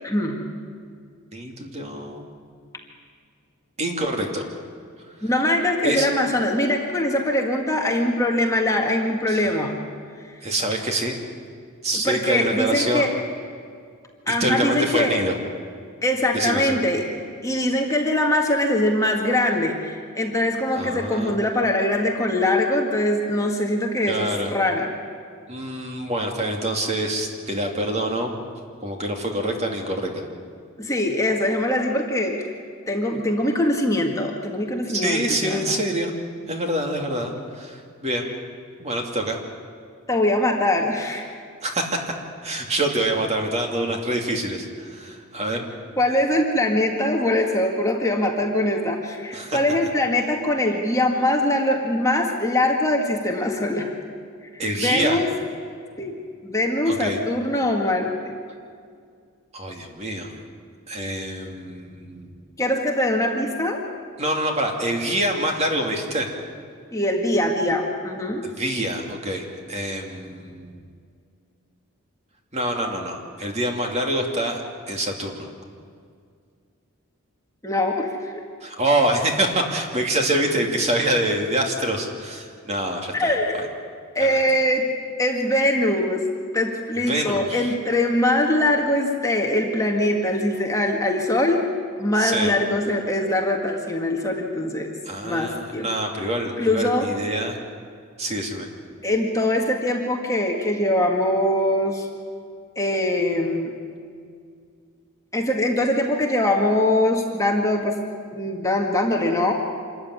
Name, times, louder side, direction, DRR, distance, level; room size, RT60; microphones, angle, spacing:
voice 1, 0.0-0.5 5.2-9.7 12.0-13.1 14.3-15.2 16.0-17.0 17.4-24.9 30.8-32.4 32.9-35.8 40.1-41.3 46.0-54.0 54.5-55.3 56.0-58.4 62.6-63.8 66.9-68.5 77.6-78.4 83.1-83.8 84.2-84.9 85.2-86.2 86.5-91.7 92.0-94.9 95.2-95.9 96.6-97.1 99.0-102.1 102.8-103.7 105.3-108.0 108.3-109.5, left 1 dB, 15° left, 1 dB, 1.9 m, -22 dB
voice 2, 1.3-2.3 3.8-4.4 5.8-6.1 9.3-9.4 10.4-11.1 11.8-13.1 14.4-15.3 16.3-16.8 20.7-21.3 24.1-24.5 25.5-28.4 28.8-30.2 34.9-36.2 36.5-38.3 38.8-39.4 41.6-42.0 42.4-45.7 49.3-49.6 54.6-55.2 56.9-57.2 59.5-60.3 60.9-62.3 64.2-66.3 68.4-70.8 72.5-74.6 74.9-75.5 78.6-83.3 84.3-84.4 87.1-87.7 92.2-92.5 95.0-97.6 98.2-98.7, right 1 dB, 30° right, 2 dB, 2.6 m, -25 dB
26.5 x 14.0 x 9.7 m, 2.2 s
head